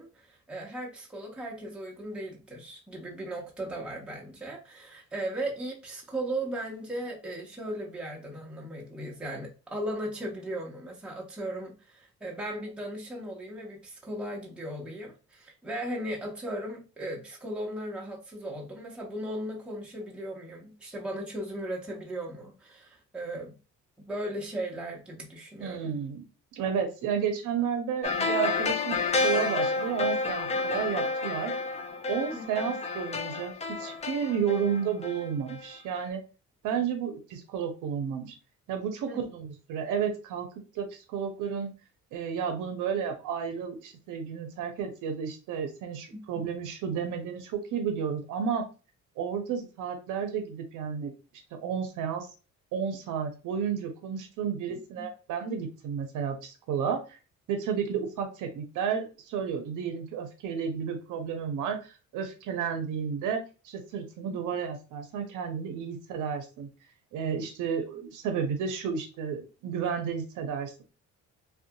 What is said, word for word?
Her psikolog herkese uygun değildir gibi bir nokta da var bence. Ve iyi psikoloğu bence şöyle bir yerden anlamalıyız. Yani alan açabiliyor mu? Mesela atıyorum ben bir danışan olayım ve bir psikoloğa gidiyor olayım. Ve hani atıyorum psikoloğumdan rahatsız oldum. Mesela bunu onunla konuşabiliyor muyum? İşte bana çözüm üretebiliyor mu? Böyle şeyler gibi düşünüyorum. Hmm. Evet, ya geçenlerde bir arkadaşım psikoloğa başladı. on seans kadar yaptılar. on seans boyunca hiçbir yorumda bulunmamış. Yani bence bu psikolog bulunmamış. Ya bu çok uzun bir süre. Evet, kalkıp da psikologların e, ya bunu böyle yap, ayrıl, işte sevgilini terk et ya da işte senin şu problemin şu demediğini çok iyi biliyoruz. Ama orada saatlerce gidip yani işte on seans, on saat boyunca konuştuğum birisine ben de gittim mesela psikoloğa. Ve tabii ki de ufak teknikler söylüyordu. Diyelim ki öfkeyle ilgili bir problemim var. Öfkelendiğinde işte sırtını duvara yaslarsan kendini iyi hissedersin. Ee, işte sebebi de şu, işte güvende hissedersin.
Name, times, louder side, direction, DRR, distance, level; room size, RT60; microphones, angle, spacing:
voice 1, 0.0-23.5 24.1-26.0 32.3-32.7 39.1-39.2 55.0-55.1 64.3-64.4, right 1 dB, 5° right, -3 dB, 0.8 m, -37 dB
voice 2, 25.6-26.3 26.5-31.5 32.1-33.5 33.8-36.2 36.6-38.3 38.7-40.5 40.7-41.7 42.1-48.6 49.2-51.1 51.5-52.3 52.7-57.0 57.5-66.7 67.1-70.8, right 7 dB, 85° right, 6 dB, 0.6 m, -32 dB
sound 1, 28.0-35.7 36.0-36.1, left 3 dB, 20° left, 0.4 m, -30 dB
2.6 x 2.2 x 2.6 m, 0.32 s
cardioid pair, 90°, 30 cm